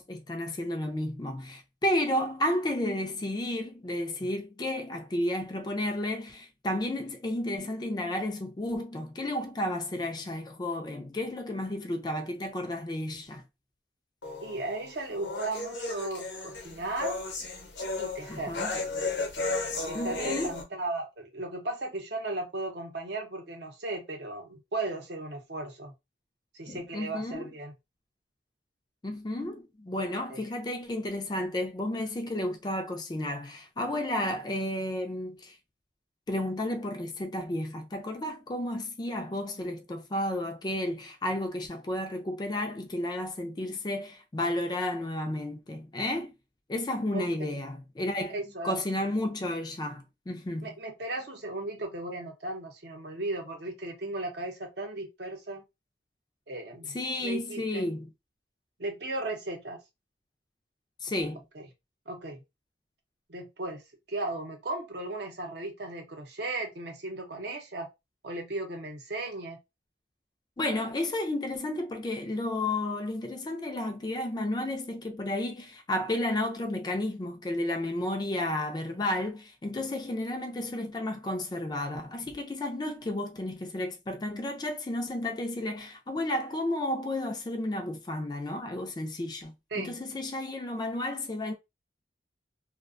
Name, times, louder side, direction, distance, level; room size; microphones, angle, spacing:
voice 1, 0.0-13.4 18.3-18.7 19.9-20.6 26.7-27.5 29.0-35.6 36.3-46.3 46.7-50.7 56.9-58.1 61.0-61.4 70.6-91.5, left 1 dB, 25° left, 0.4 m, -32 dB
sound 1, 14.2-20.6, left 3 dB, 80° left, 0.8 m, -34 dB
voice 2, 14.4-17.2 18.0-18.6 19.8-25.9 26.5-27.7 30.3-30.4 47.1-47.3 48.3-48.7 50.6-55.6 56.5-57.9 58.8-59.8 61.5-61.7 62.1-62.4 63.3-63.8 64.1-67.9 68.2-69.6 89.7-90.0, right 2 dB, 60° right, 0.7 m, -36 dB
2.4 x 2.2 x 2.4 m
head